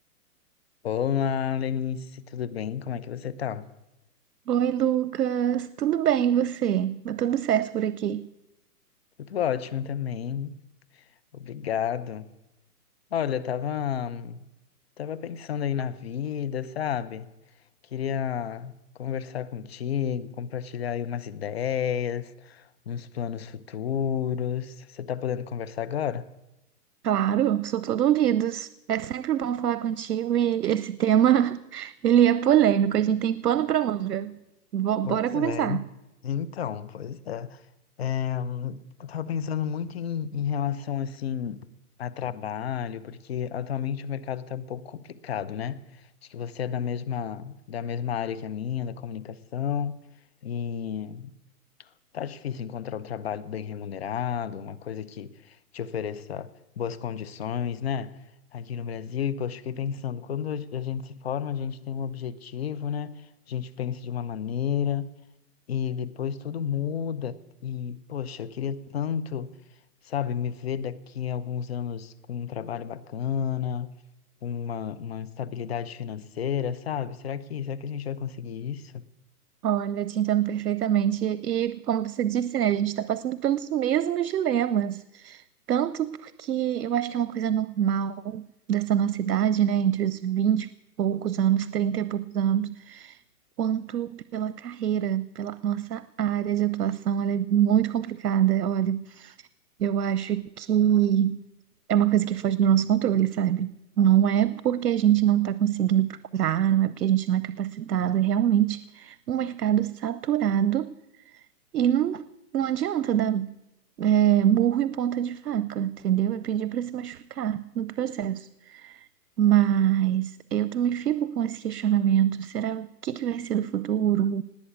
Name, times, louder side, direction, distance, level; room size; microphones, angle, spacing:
voice 1, 0.8-3.7 9.2-10.5 11.3-12.3 13.1-14.5 15.0-17.3 17.9-26.3 35.0-35.8 36.2-37.6 38.0-41.6 42.0-50.0 50.4-51.3 52.1-58.2 58.5-65.1 65.7-69.5 70.0-73.9 74.4-79.0, left 8 dB, 40° left, 0.8 m, -31 dB
voice 2, 4.5-8.3 27.0-34.4 34.7-35.8 79.6-90.7 91.0-93.2 93.6-99.3 99.8-101.4 101.9-110.9 111.7-112.2 112.5-113.5 114.0-119.0 119.4-124.4, right 10 dB, 90° right, 0.8 m, -24 dB
19.0 x 8.4 x 8.3 m
hypercardioid pair, 155°, 47 cm